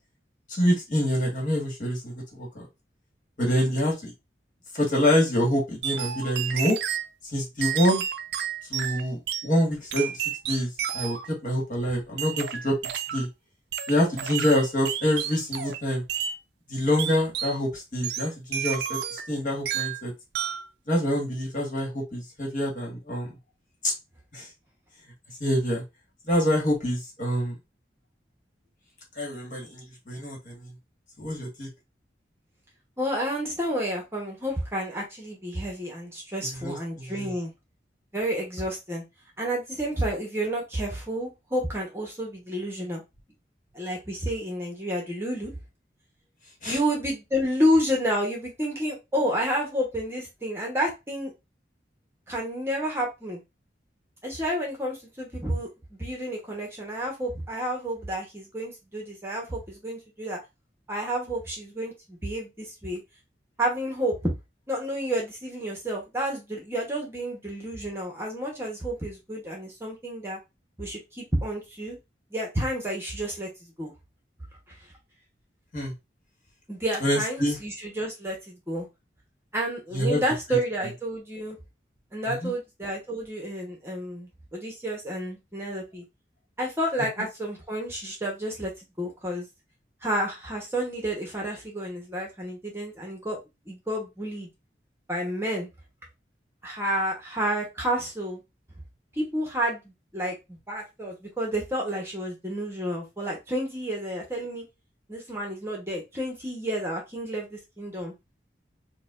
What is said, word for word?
Two weeks in, you're like, I'm not even sure this is going to work out. But then you have to fertilize your hope again and be like, no, since day one to one week, seven, six days, I will keep my hope alive. I'm not going to drop it today. You have to ginger yourself every single time. The longer that hope stays, you have to ginger yourself to stay in that hope mindset. That's my own belief. That's why hope is heavier than um I say heavier. So that's why hope is um I can't remember the English, but you know what I mean. So what's your take? Well, I understand where you're coming. Hope can actually be heavy and stressful and Exhausting, yeah. draining, very exhausting. And at the same time, if you're not careful, hope can also be delusional. Like we say in Nigeria, delulu. You will be delusional. You'll be thinking, oh, I have hope in this thing. And that thing can never happen. Especially when it comes to two people building a connection. I have hope I have hope that he's going to do this. I have hope he's going to do that. I have hope she's going to behave this way. Having hope, not knowing you're deceiving yourself. That's de- you're just being delusional. As much as hope is good and it's something that we should keep on to, there are times that you should just let it go. Hmm. There are times Honestly, you should just let it go. And you're in not that story that I told you, and that mm-hmm, told that I told you in um Odysseus and Penelope, I felt like mm-hmm, at some point she should have just let it go because her her son needed a father figure in his life and he didn't, and he got he got bullied by men. Her her castle, people had like bad thoughts because they felt like she was delusional for like twenty years. And they're telling me this man is not dead. twenty years our king left this kingdom.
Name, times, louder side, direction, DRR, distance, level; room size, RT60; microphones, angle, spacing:
voice 1, 0.5-2.7 3.4-4.1 4.7-6.8 7.2-8.0 8.7-12.8 13.1-13.3 13.9-16.0 16.7-20.1 20.9-23.4 23.8-23.9 24.3-24.5 25.4-25.8 26.2-27.6 29.1-30.7 31.2-31.7 36.5-37.3 46.6-46.8 75.7-75.9 77.0-77.6 79.9-80.2 82.3-82.5, equal, 45° left, -1 dB, 1.4 m, -26 dB
sound 1, 5.8-7.1 7.6-9.5 9.9-11.3 12.2-13.3 13.7-15.8 16.1-16.4 17.0-17.6 18.0-19.3 19.7-20.0 20.3-20.7, right 9 dB, 65° right, 0.4 m, -31 dB
voice 2, 33.0-37.5 38.1-39.0 39.4-43.0 43.7-45.5 46.6-51.3 52.3-53.4 54.2-60.4 60.9-63.0 63.6-64.3 64.7-70.4 70.8-72.0 72.3-73.9 76.7-78.8 79.5-81.6 82.1-86.0 86.6-89.5 90.0-93.4 93.7-94.5 95.1-95.7 96.6-98.4 99.1-104.6 105.1-108.1, equal, 15° right, -1 dB, 0.9 m, -30 dB
4.8 x 2.2 x 2.4 m, 0.23 s
head